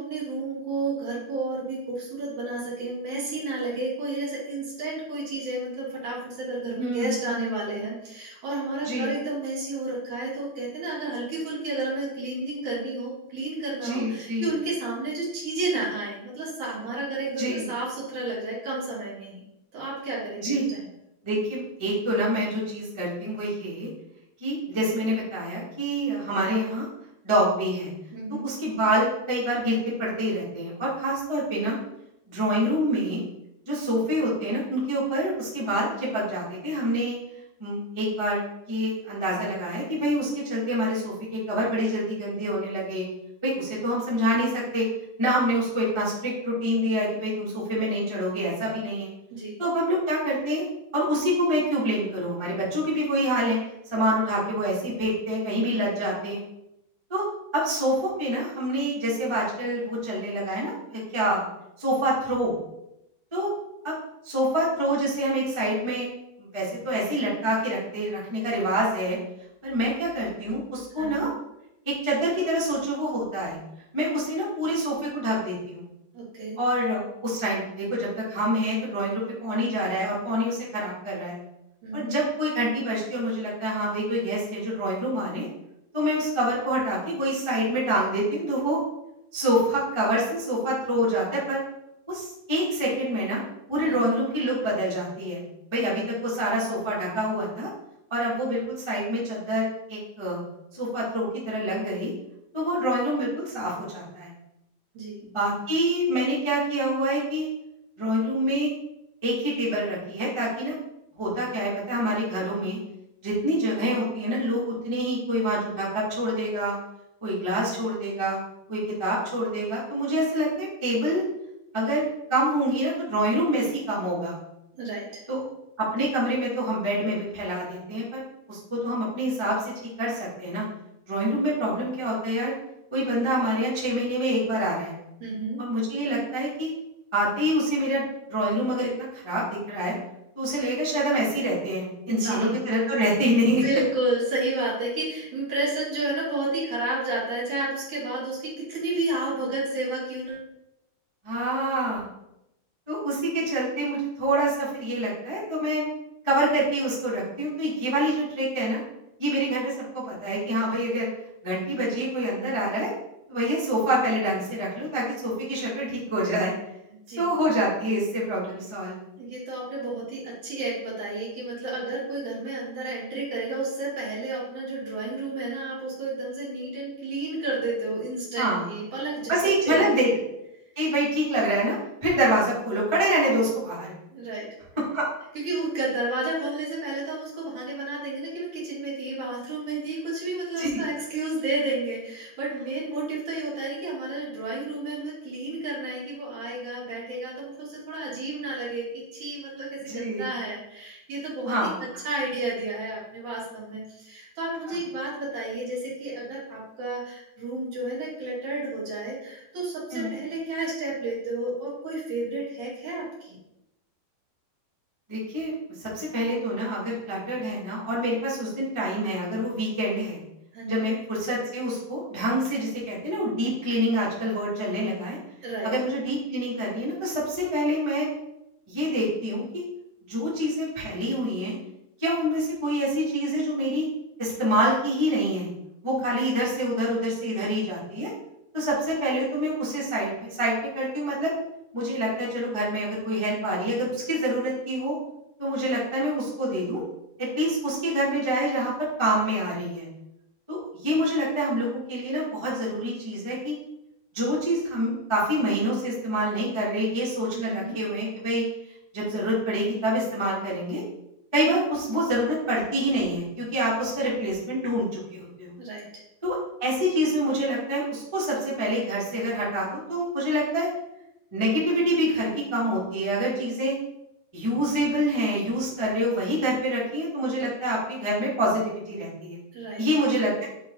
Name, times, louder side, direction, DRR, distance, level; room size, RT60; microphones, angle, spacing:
voice 1, 0.0-19.4 19.7-20.9 28.1-28.5 49.3-49.5 71.0-71.3 76.1-76.6 81.8-82.2 93.8-94.2 104.9-105.2 124.8-125.2 135.2-135.6 142.1-142.6 143.4-150.5 166.9-167.3 169.2-179.3 179.6-179.9 184.1-184.5 185.4-201.5 202.0-213.4 220.5-220.9 225.4-225.7 235.9-236.2 257.3-257.8 265.6-265.9 277.2-277.5 279.5-279.8, right 2 dB, 50° right, -6 dB, 3.5 m, -31 dB
voice 2, 6.8-7.5 8.8-9.1 13.8-14.5 17.4-17.7 20.3-20.7 21.2-23.9 24.4-26.9 27.2-27.9 28.3-31.7 32.3-33.2 33.6-37.2 37.6-38.4 38.7-43.0 43.4-44.8 45.2-49.1 49.6-50.6 50.9-53.6 53.9-56.4 57.1-57.2 57.5-61.4 61.8-62.5 63.3-63.5 63.8-63.9 64.2-66.1 66.4-69.2 69.6-71.3 71.8-73.6 73.9-75.8 76.6-81.3 81.9-85.4 85.9-88.8 89.3-91.6 92.1-93.4 93.7-95.4 95.7-97.7 98.1-100.4 100.7-102.1 102.5-104.3 105.2-107.5 108.0-108.7 109.2-110.8 111.2-112.8 113.2-116.8 117.2-118.4 118.7-121.2 121.7-122.0 122.3-124.3 125.3-125.4 125.8-128.2 128.5-130.7 131.1-132.5 132.9-134.9 135.6-136.7 137.1-139.9 140.3-143.6 151.2-152.1 152.9-155.8 156.2-158.8 159.2-161.1 161.4-162.9 163.3-166.5 167.2-169.0 178.4-178.7 179.3-180.1 180.7-181.7 182.0-183.9 184.9-185.0 190.6-190.8 199.8-200.3 201.4-201.7 209.9-210.1 215.1-215.5 215.9-220.2 220.7-225.2 225.6-228.1 228.7-229.6 230.1-231.5 232.0-233.8 234.2-235.5 235.8-238.1 238.5-241.3 241.7-244.9 245.4-246.8 247.2-249.9 250.5-253.5 254.1-258.4 258.9-260.8 261.3-265.5 266.2-266.3 266.6-270.7 271.3-273.7 274.3-279.4 279.8-280.4, equal, 15° right, -8 dB, 1.0 m, -26 dB
8.9 x 3.6 x 4.0 m, 0.85 s
omnidirectional pair, 4.9 m